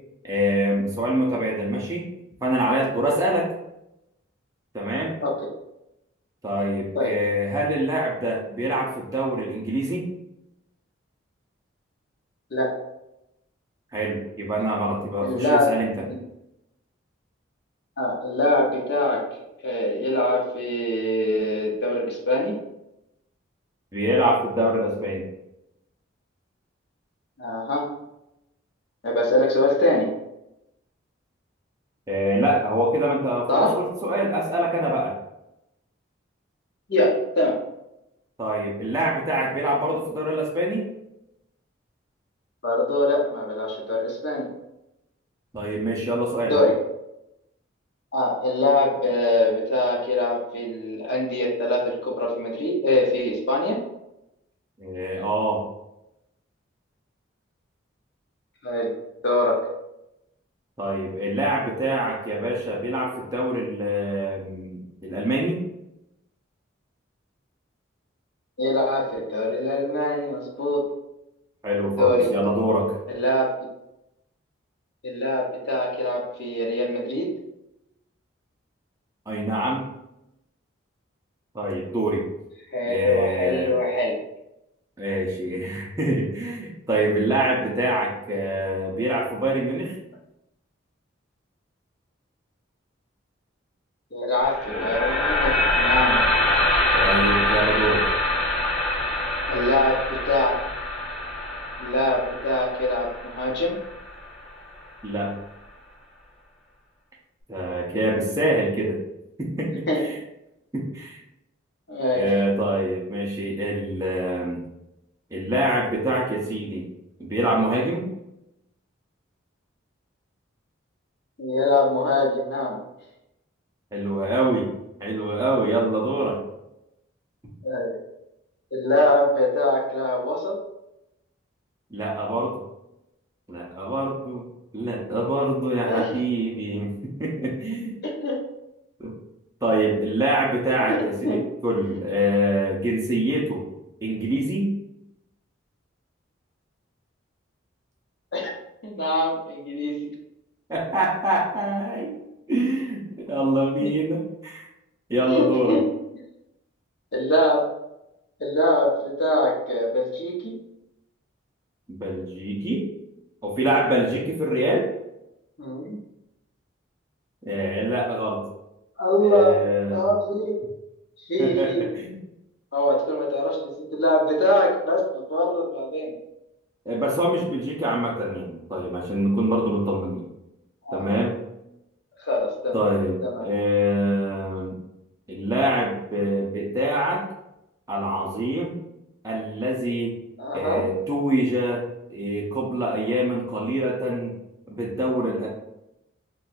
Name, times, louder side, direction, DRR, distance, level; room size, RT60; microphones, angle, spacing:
voice 1, 0.2-2.1 2.4-3.5 4.7-5.2 6.4-10.1 13.9-15.9 23.9-25.3 32.1-35.2 38.4-40.9 45.5-46.6 54.8-55.6 60.8-65.6 71.6-73.0 79.3-79.9 81.5-82.3 82.9-83.8 85.0-90.0 94.7-94.9 96.9-98.0 105.0-105.3 107.5-109.0 109.4-110.2 110.7-111.2 112.1-114.6 115.3-116.9 117.2-118.1 123.9-124.7 125.0-126.4 131.9-132.6 133.5-134.5 134.7-138.0 139.0-139.2 139.6-143.6 144.0-144.8 150.7-152.2 152.5-154.7 155.1-155.8 161.9-162.9 163.4-164.9 167.5-168.4 169.2-170.0 171.4-172.2 176.9-180.2 180.9-181.4 182.7-184.8 185.3-187.3 187.9-188.8 189.2-190.3 190.5-194.4 194.7-195.5, right 1 dB, 15° right, -3 dB, 0.5 m, -25 dB
voice 2, 15.2-15.6 16.1-16.2 18.0-19.2 19.6-22.6 27.4-27.9 29.0-30.1 33.5-33.7 36.9-37.6 42.6-44.5 46.5-46.8 48.1-53.8 58.6-58.9 59.2-59.7 68.6-70.9 72.0-72.3 73.1-73.5 75.0-77.3 82.7-84.2 94.1-96.2 99.5-100.5 101.8-103.8 109.9-110.0 111.9-112.2 121.4-122.8 127.6-128.0 128.7-130.6 135.8-136.1 138.0-138.4 140.8-141.4 148.3-148.5 148.8-150.1 153.8-153.9 155.2-155.8 157.1-157.6 158.4-160.6 165.6-166.0 169.0-169.6 169.9-170.6 171.3-171.9 172.7-175.0 175.3-176.1 180.8-181.0 182.3-182.8 183.2-183.5 190.4-190.8, left 1 dB, 55° left, -1 dB, 0.7 m, -23 dB
sound 1, 94.4-104.6, left 1 dB, 30° left, 0.9 m, -24 dB
2.6 x 2.3 x 4.0 m, 0.85 s
head